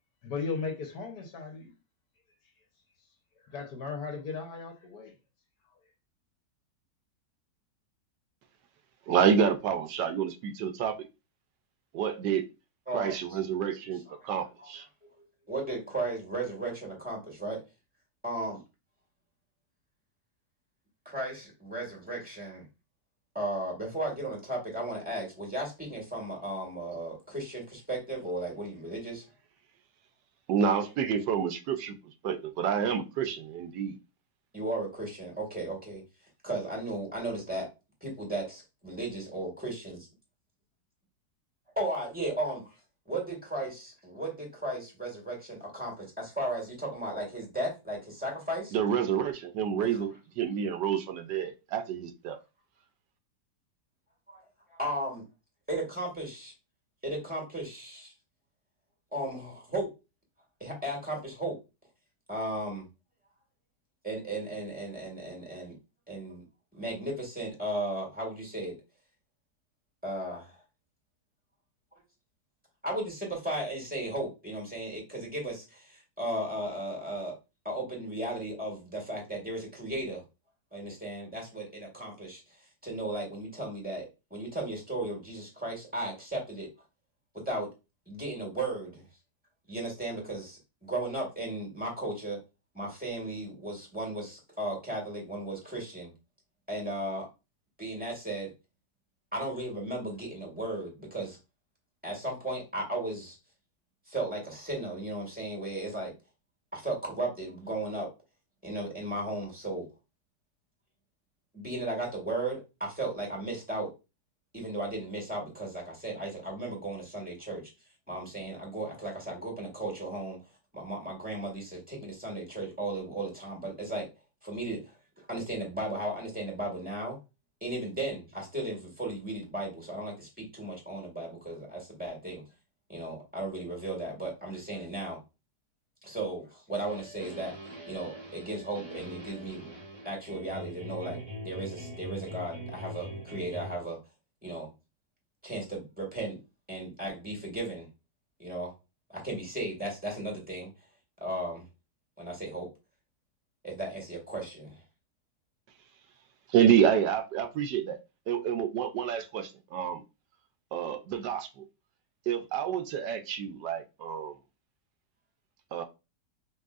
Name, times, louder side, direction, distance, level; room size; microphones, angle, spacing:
voice 1, 0.2-1.7 3.4-5.1 5.6-5.9, left 5 dB, 65° left, 1.4 m, -37 dB
voice 2, 9.1-11.1 11.9-12.4 12.9-14.9 30.5-32.0 32.2-34.0 48.7-52.4 156.5-158.0 158.3-160.0 160.7-161.6 162.3-164.4 165.7-165.8, right 8 dB, 80° right, 1.2 m, -28 dB
voice 3, 12.9-13.4 13.9-14.2 14.6-14.9 15.5-17.6 18.2-18.6 21.0-22.6 23.3-29.2 34.5-36.0 36.4-37.7 38.0-40.1 41.7-42.6 43.1-48.7 49.8-50.0 54.3-54.4 54.7-55.2 55.7-56.5 57.0-58.1 59.1-59.9 60.6-61.6 62.3-62.8 64.0-65.7 66.1-66.4 66.7-68.7 70.0-70.6 72.8-77.4 77.6-80.2 80.7-82.4 82.8-86.7 87.3-87.7 88.1-89.0 89.7-92.4 92.7-96.1 96.7-97.3 97.8-98.5 99.3-101.4 102.0-103.4 104.1-106.1 106.7-108.1 108.6-109.9 111.5-113.9 114.5-117.6 118.1-120.4 120.7-124.1 124.4-124.8 125.3-127.2 127.6-132.4 132.9-135.2 136.0-137.6 137.9-139.6 140.0-144.0 144.4-144.7 145.4-146.4 146.7-147.9 148.4-148.7 149.1-150.7 151.2-151.6 152.2-152.7 153.6-154.8, right 1 dB, 5° right, 1.6 m, -35 dB
sound 1, 136.8-143.8, equal, 30° right, 0.8 m, -42 dB
5.3 x 3.1 x 2.4 m
omnidirectional pair, 1.9 m